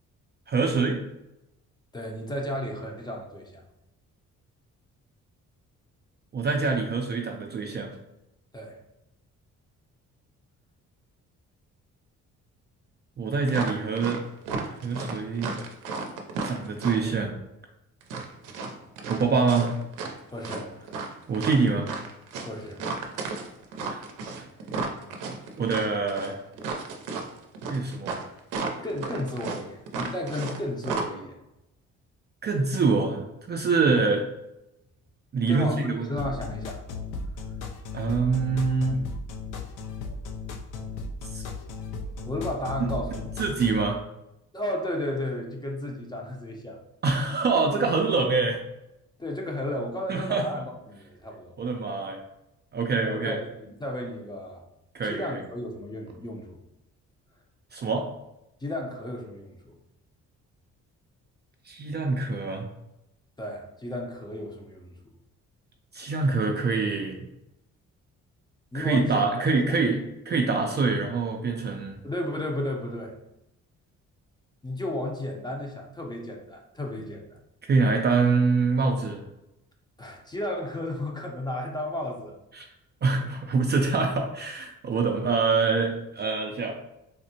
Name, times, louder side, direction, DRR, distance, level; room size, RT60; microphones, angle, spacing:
voice 1, 0.5-1.0 6.3-7.9 13.2-14.2 14.8-15.5 16.4-17.4 19.1-19.7 21.3-21.9 23.9-24.0 25.6-26.4 27.7-28.2 32.4-34.2 35.3-36.1 37.9-39.0 41.3-41.4 42.8-42.9 43.4-44.0 47.0-48.6 50.1-50.4 51.6-52.2 52.7-53.4 54.9-55.4 57.7-58.1 61.7-62.7 65.9-67.2 68.7-70.0 70.3-72.0 77.7-79.2 82.5-82.7 83.0-86.7, right 4 dB, 35° right, 2 dB, 0.4 m, -25 dB
voice 2, 1.9-3.6 8.5-8.8 20.3-20.9 22.4-22.8 28.8-31.4 33.8-33.9 35.5-35.8 36.1-36.8 42.3-43.2 44.5-46.8 49.2-51.6 53.1-54.6 55.0-56.6 58.6-59.7 63.4-64.9 68.7-69.8 72.0-73.1 74.6-77.4 80.0-82.3, left 1 dB, 15° left, 0 dB, 0.5 m, -33 dB
sound 1, 13.5-14.2 14.4-17.1 18.0-20.2 20.4-30.6 30.8-31.0, right 4 dB, 90° right, 0.5 m, -33 dB
sound 2, 36.2-43.9, left 4 dB, 85° left, 0.4 m, -36 dB
3.5 x 2.0 x 2.7 m, 0.89 s
cardioid pair, 90°, 30 cm